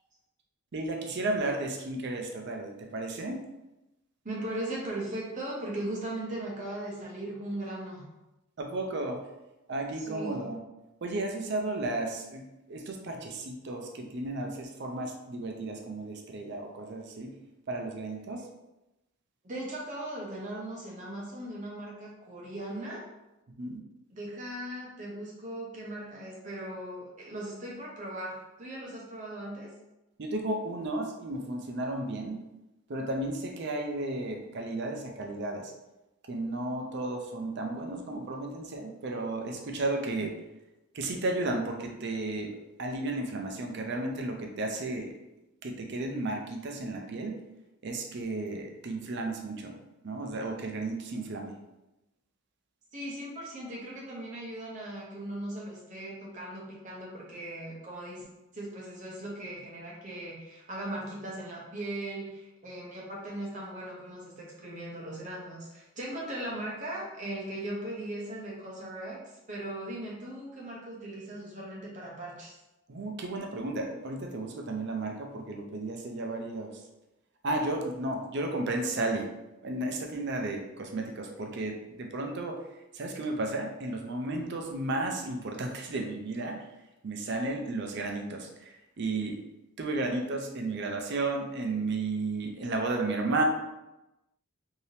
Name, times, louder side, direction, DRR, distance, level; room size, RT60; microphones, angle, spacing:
voice 1, 0.7-3.4 8.6-9.2 9.7-10.6 11.0-17.3 17.7-18.5 23.6-23.8 30.2-32.4 32.9-35.7 36.3-40.3 40.9-45.1 45.6-47.4 47.8-49.7 50.0-51.5 72.9-76.8 77.4-79.3 79.6-82.6 82.9-86.6 87.0-89.4 89.8-93.4, right 2 dB, 50° right, 2 dB, 0.4 m, -33 dB
voice 2, 4.2-8.1 10.1-10.3 19.4-23.0 24.1-29.7 52.9-58.2 58.5-72.5, right 1 dB, 35° right, -4 dB, 0.8 m, -38 dB
3.3 x 2.7 x 2.7 m, 0.96 s
head